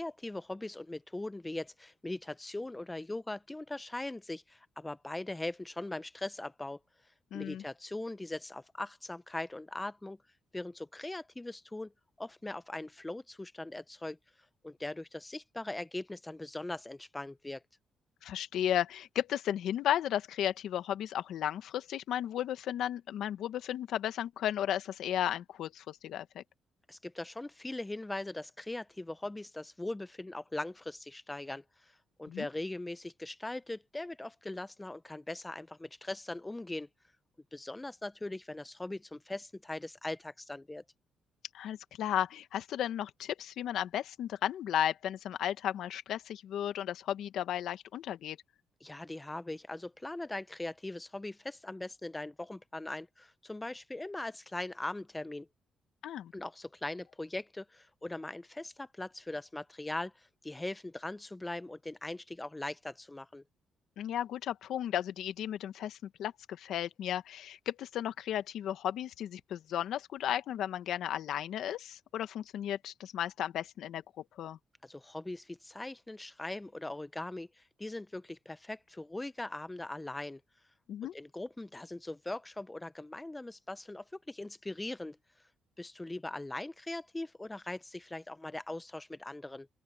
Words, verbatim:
Kreative Hobbys und Methoden wie jetzt Meditation oder Yoga, die unterscheiden sich, aber beide helfen schon beim Stressabbau. Mhm. Meditation, die setzt auf Achtsamkeit und Atmung, während so kreatives Tun oft mehr auf einen Flow-Zustand erzeugt und der durch das sichtbare Ergebnis dann besonders entspannt wirkt. Verstehe. Gibt es denn Hinweise, dass kreative Hobbys auch langfristig mein Wohlbefinden, mein Wohlbefinden verbessern können oder ist das eher ein kurzfristiger Effekt? Es gibt da schon viele Hinweise, dass kreative Hobbys das Wohlbefinden auch langfristig steigern. Und Mhm. wer regelmäßig gestaltet, der wird oft gelassener und kann besser einfach mit Stress dann umgehen. Und besonders natürlich, wenn das Hobby zum festen Teil des Alltags dann wird. Alles klar. Hast du denn noch Tipps, wie man am besten dranbleibt, wenn es im Alltag mal stressig wird und das Hobby dabei leicht untergeht? Ja, die habe ich. Also plane dein kreatives Hobby fest am besten in deinen Wochenplan ein. Zum Beispiel immer als kleinen Abendtermin. Ah, Und auch so kleine Projekte oder mal ein fester Platz für das Material, die helfen dran zu bleiben und den Einstieg auch leichter zu machen. ja, guter Punkt. Also die Idee mit dem festen Platz gefällt mir. Gibt es denn noch kreative Hobbys, die sich besonders gut eignen, wenn man gerne alleine ist? Oder funktioniert das meiste am besten in der Gruppe? Also Hobbys wie Zeichnen, Schreiben oder Origami, die sind wirklich perfekt für ruhige Abende allein. Mhm. Und in Gruppen, da sind so Workshop oder gemeinsames Basteln auch wirklich inspirierend. Bist du lieber allein kreativ oder reizt dich vielleicht auch mal der Austausch mit anderen?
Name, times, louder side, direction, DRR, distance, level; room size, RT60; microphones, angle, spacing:
voice 1, 0.0-6.8 7.3-10.2 10.5-11.9 12.2-14.2 14.6-17.6 26.9-36.9 37.5-40.8 48.8-55.5 56.3-63.4 74.8-80.4 81.1-85.2 85.8-89.7, left 2 dB, 15° left, 0.7 m, -40 dB
voice 2, 7.3-7.6 18.2-26.4 32.3-32.5 41.5-48.4 56.0-56.3 64.0-74.0 74.4-74.6 80.9-81.1, left 11 dB, 75° left, 1.5 m, -34 dB
open air
cardioid pair, 90°, 0 cm